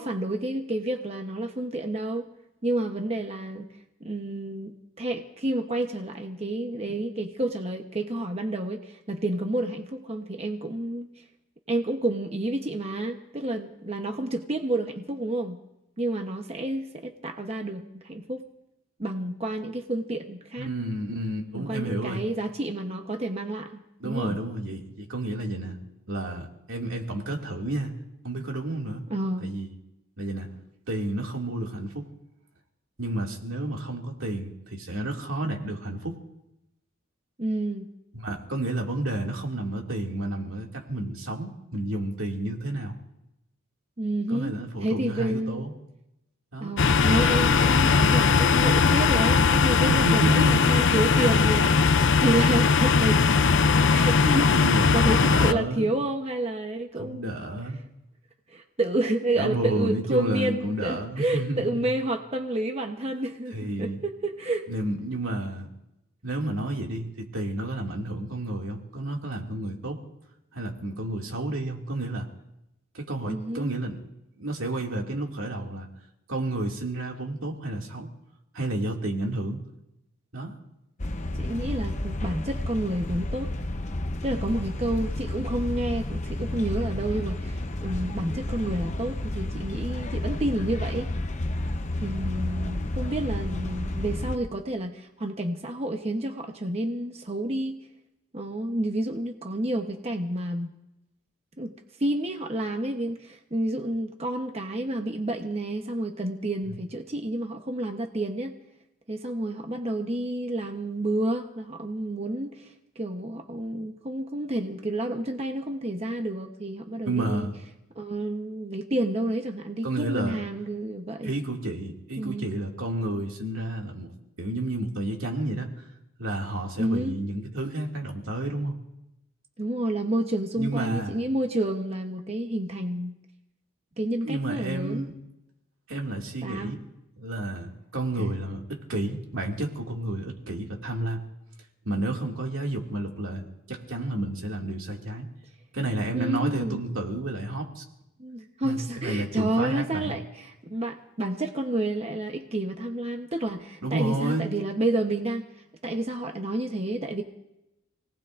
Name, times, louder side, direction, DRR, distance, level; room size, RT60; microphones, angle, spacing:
voice 1, 0.0-2.3 2.6-3.7 4.0-11.1 11.7-15.6 16.0-18.4 19.0-20.7 21.5-24.4 29.1-29.5 37.4-37.9 44.0-45.7 46.6-53.3 53.9-57.4 58.5-64.7 73.2-73.7 81.3-83.5 84.2-91.1 92.0-97.8 98.3-100.7 101.6-101.7 102.0-108.6 109.1-117.5 118.0-121.3 122.2-122.5 126.8-127.2 129.6-133.1 134.0-135.1 136.4-136.8 138.2-138.3 146.1-146.8 148.2-155.5 155.8-157.2, right 1 dB, 30° right, 4 dB, 1.0 m, -30 dB
voice 2, 20.6-22.2 24.0-25.8 26.1-27.9 28.2-29.0 29.4-29.7 30.2-30.5 30.9-32.1 33.0-36.2 38.1-42.9 44.3-45.7 46.5-46.7 49.7-50.6 54.5-55.9 57.0-57.8 59.4-61.9 63.5-64.0 64.7-65.7 66.2-70.0 70.5-72.3 72.9-74.0 74.4-75.9 76.3-78.1 78.5-79.6 80.3-80.5 117.0-117.6 119.8-120.4 121.2-124.1 124.4-125.7 126.2-128.7 130.6-131.2 134.2-135.1 135.9-136.8 137.2-141.2 141.8-145.3 145.7-147.8 148.6-150.2 153.8-154.5, right 1 dB, 85° right, 0 dB, 2.5 m, -31 dB
sound 1, 46.8-55.5, left 5 dB, 60° left, 0.5 m, -20 dB
sound 2, 81.0-94.4, left 1 dB, 35° left, 0.9 m, -31 dB
28.0 x 18.5 x 2.6 m, 0.88 s
head